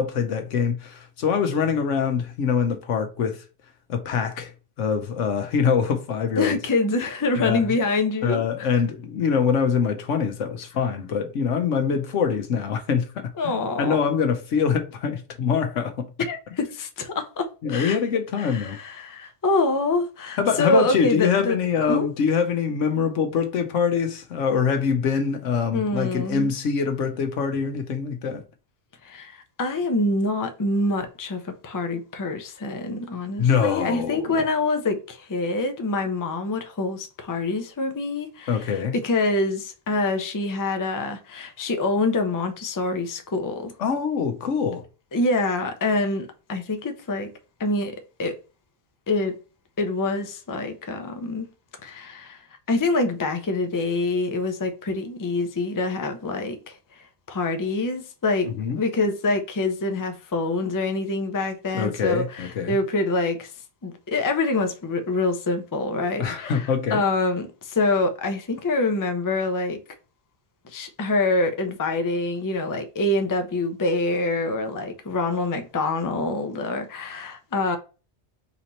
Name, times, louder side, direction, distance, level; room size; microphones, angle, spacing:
voice 1, 0.0-3.4 3.9-4.5 4.8-6.6 7.4-7.6 8.2-16.1 17.6-18.8 20.4-28.4 33.4-34.4 38.5-38.9 43.8-44.8 58.5-58.8 61.7-62.8 66.2-67.0, left 6 dB, 85° left, 1.1 m, -24 dB
voice 2, 6.4-8.7 13.4-14.0 16.3-18.0 18.4-21.6 21.9-22.1 25.7-26.5 29.0-43.7 45.1-47.3 47.6-47.9 48.2-48.4 49.1-49.4 49.8-51.5 51.8-52.4 52.7-56.8 57.3-63.5 63.8-69.8 70.7-77.8, left 2 dB, 25° left, 0.4 m, -25 dB
4.1 x 2.9 x 4.0 m
omnidirectional pair, 1.2 m